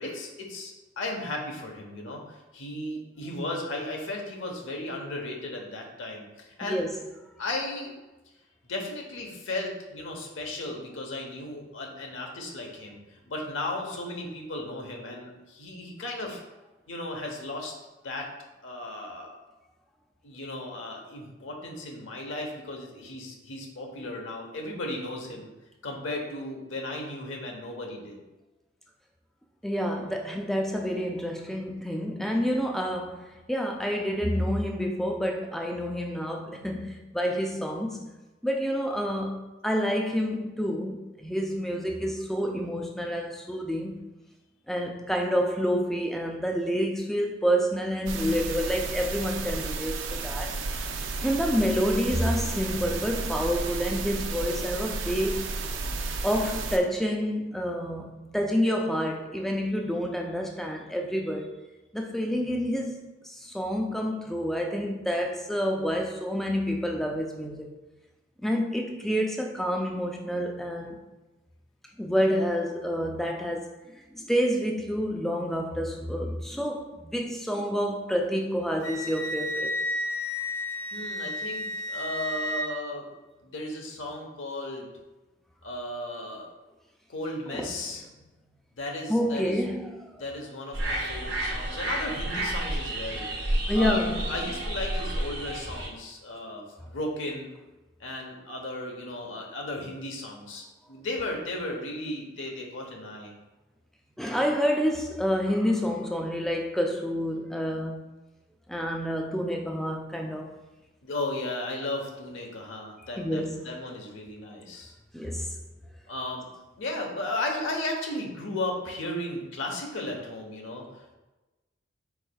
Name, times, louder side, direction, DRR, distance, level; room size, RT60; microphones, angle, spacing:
voice 1, 0.0-6.8 7.4-7.9 8.7-16.4 16.9-17.7 18.0-18.3 18.6-19.3 20.2-25.5 25.8-28.2 80.9-83.1 83.4-84.9 85.6-86.5 87.1-88.0 88.8-89.6 90.2-93.3 93.7-94.0 94.3-97.5 98.0-103.3 111.0-114.9 116.1-116.5 116.8-121.1, left 2 dB, 85° left, 1 dB, 0.9 m, -35 dB
voice 2, 6.6-6.9 29.6-38.1 38.4-44.0 44.7-50.6 51.2-55.5 56.2-61.5 61.9-67.7 68.4-71.0 72.0-79.8 87.5-87.9 89.1-90.2 93.7-94.3 104.2-108.0 108.7-110.6 113.2-113.6 115.1-115.5, equal, ahead, 1 dB, 0.4 m, -28 dB
sound 1, 48.1-56.8, right 3 dB, 80° right, 0.4 m, -33 dB
Wind instrument woodwind instrument, 78.8-82.7, left 1 dB, 65° left, 1.2 m, -32 dB
sound 2, 90.7-95.9, right 1 dB, 55° right, 0.9 m, -30 dB
4.6 x 4.3 x 2.3 m, 1.1 s
head